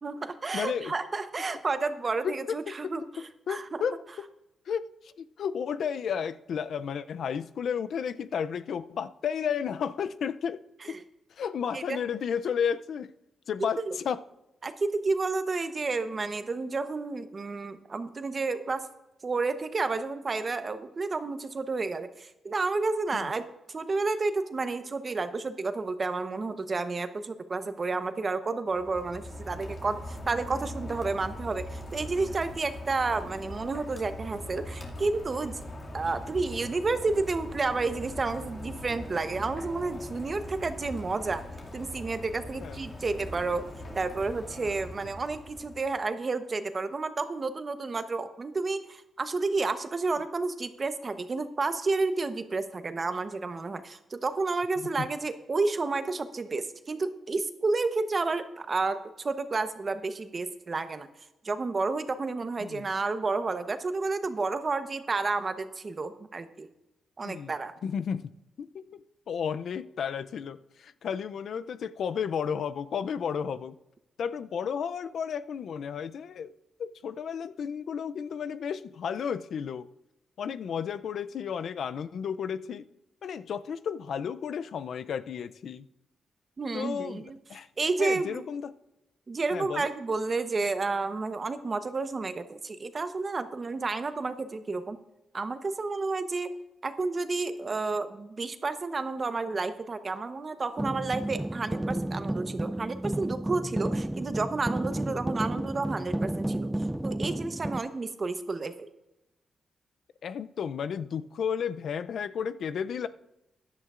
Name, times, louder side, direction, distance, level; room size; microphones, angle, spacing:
voice 1, 0.0-3.8 10.8-11.0 11.7-12.0 13.8-14.0 14.6-18.8 19.2-35.6 35.9-41.4 41.7-43.6 43.9-61.1 61.4-66.7 67.2-67.7 86.6-87.4 87.8-88.4 89.3-95.0 95.3-96.5 96.8-106.7 107.0-108.9, right 3 dB, 40° right, 0.9 m, -31 dB
voice 2, 0.5-0.9 2.2-2.7 3.2-4.3 4.7-10.6 10.9-11.0 11.4-13.1 13.5-14.2 23.1-23.3 42.6-42.8 54.8-55.1 62.6-62.9 67.2-67.5 67.8-68.3 68.6-68.8 69.3-73.8 74.2-76.5 76.8-79.9 80.4-82.9 83.2-85.9 86.7-87.7 88.0-88.7 89.5-89.9 105.6-105.7 110.2-113.1, left 7 dB, 75° left, 0.4 m, -33 dB
Rain, 28.7-46.0, left 1 dB, 45° left, 2.2 m, -41 dB
sound 1, 100.8-107.8, right 1 dB, 10° right, 0.4 m, -32 dB
15.5 x 10.5 x 2.5 m
cardioid pair, 80°, 0 cm